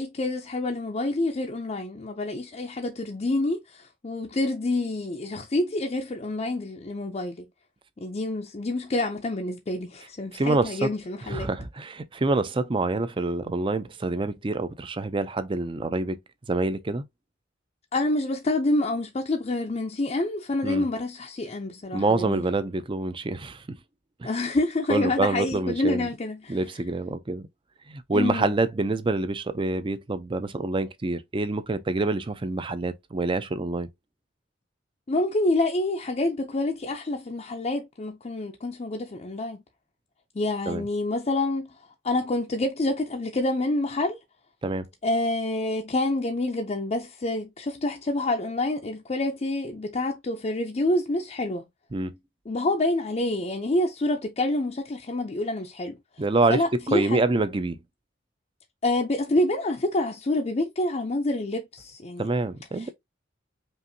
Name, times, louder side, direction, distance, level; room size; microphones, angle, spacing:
voice 1, 0.0-7.4 8.0-11.5 17.9-22.4 24.2-26.6 28.1-28.5 35.1-39.6 40.3-41.7 42.0-44.2 45.0-51.6 52.5-56.0 56.5-57.2 58.8-62.3 62.8-62.9, left 2 dB, 35° left, 0.5 m, -27 dB
voice 2, 10.3-10.9 11.2-16.2 16.5-17.0 20.6-20.9 21.9-23.8 24.2-24.3 24.9-26.1 26.5-27.5 27.9-33.9 40.7-40.9 44.6-44.9 51.9-52.2 56.2-57.8 62.2-62.9, right 2 dB, 25° right, 0.5 m, -26 dB
5.4 x 2.5 x 2.7 m
head